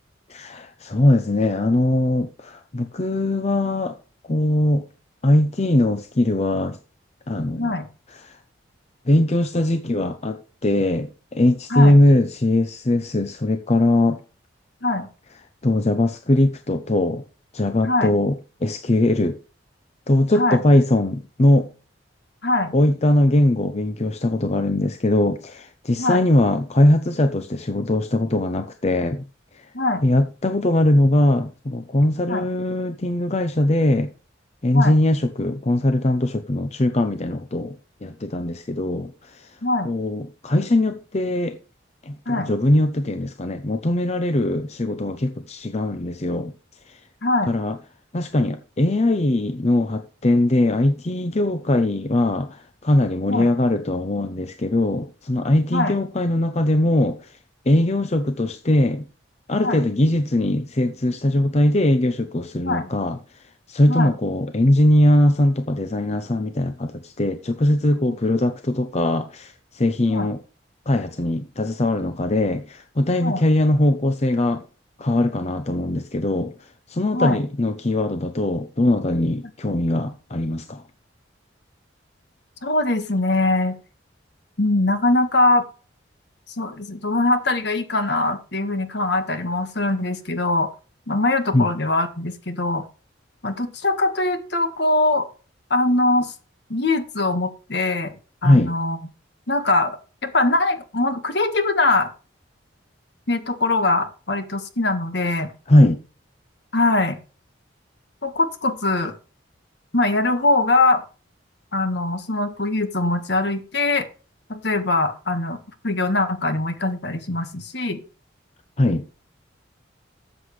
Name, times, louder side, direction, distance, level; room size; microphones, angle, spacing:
voice 1, 0.3-4.0 4.3-4.9 5.2-6.8 7.3-7.7 8.2-8.4 9.1-14.2 15.6-17.2 17.5-19.4 20.1-21.7 22.7-29.3 29.5-29.7 30.0-34.1 34.6-39.5 39.8-41.6 42.0-46.5 46.9-47.0 47.5-47.8 48.1-57.3 57.7-59.1 59.5-63.2 63.7-70.4 70.9-74.6 75.0-76.5 76.9-80.8 91.5-91.7 98.4-98.7 105.7-106.0 118.8-119.1, left 1 dB, 35° left, 0.7 m, -20 dB
voice 2, 7.6-7.9 11.7-12.0 14.8-15.1 17.8-18.1 20.3-20.6 22.4-22.7 26.0-26.2 29.7-30.0 32.3-32.5 34.7-34.9 39.6-39.9 42.2-42.5 47.2-47.5 53.3-53.5 55.7-55.9 59.6-59.8 62.7-62.9 63.9-64.1 70.1-70.3 73.2-73.4 77.1-77.4 82.6-83.8 84.6-85.6 86.6-90.7 91.1-92.8 93.4-95.2 95.7-96.3 96.7-98.1 98.4-99.0 99.5-100.0 100.2-102.1 103.3-105.5 106.7-107.2 108.2-109.1 109.9-111.0 111.7-114.1 114.5-115.6 115.8-118.0, left 2 dB, 60° left, 1.7 m, -22 dB
13.0 x 7.9 x 3.3 m
head